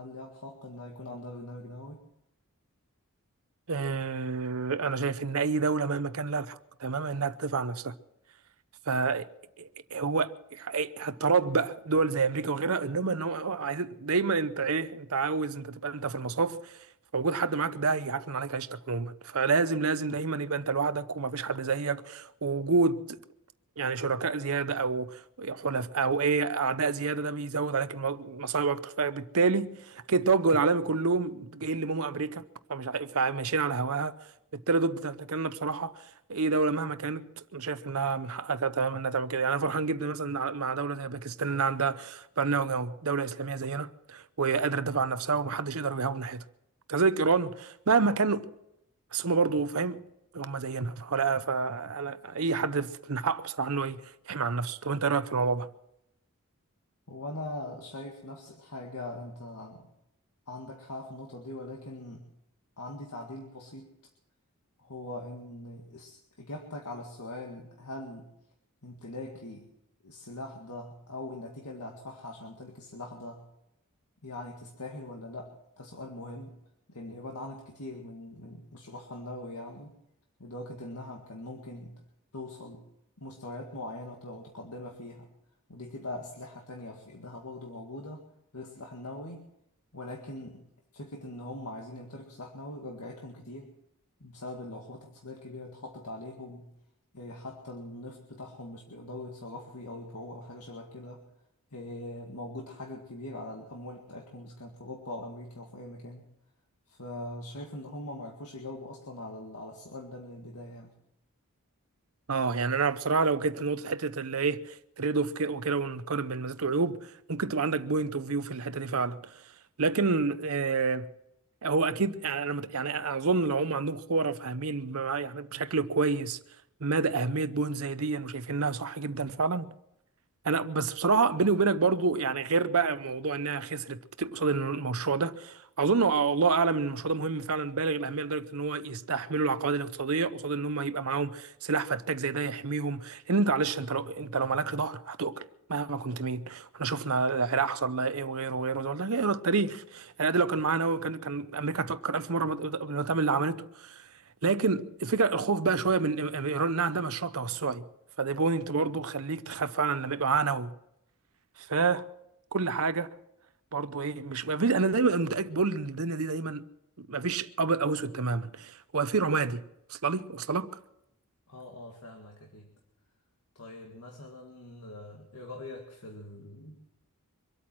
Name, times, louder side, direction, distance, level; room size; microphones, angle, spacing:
voice 1, 0.0-2.0 57.1-59.9 60.5-62.3 62.8-63.9 64.8-68.3 68.8-69.7 70.0-73.5 74.2-76.6 76.9-79.9 80.4-82.0 82.3-82.8 83.2-85.3 85.7-88.2 88.5-89.5 89.9-90.7 90.9-93.7 94.2-96.7 97.1-101.3 101.7-106.3 106.9-110.9 171.5-172.7 173.6-176.8, left 1 dB, 90° left, 2.0 m, -42 dB
voice 2, 3.7-7.9 8.9-9.3 9.6-16.7 17.1-23.2 23.8-32.4 32.7-34.2 34.5-35.9 36.3-46.4 46.9-48.5 49.1-50.0 50.3-54.0 54.3-55.7 112.3-119.3 119.8-121.1 121.6-126.4 126.8-129.7 130.4-145.4 145.7-154.1 154.4-157.8 158.2-160.7 161.6-162.0 162.5-163.1 163.7-166.6 167.0-169.6 169.9-170.8, right 4 dB, 75° right, 0.8 m, -28 dB
24.5 x 8.7 x 6.1 m
head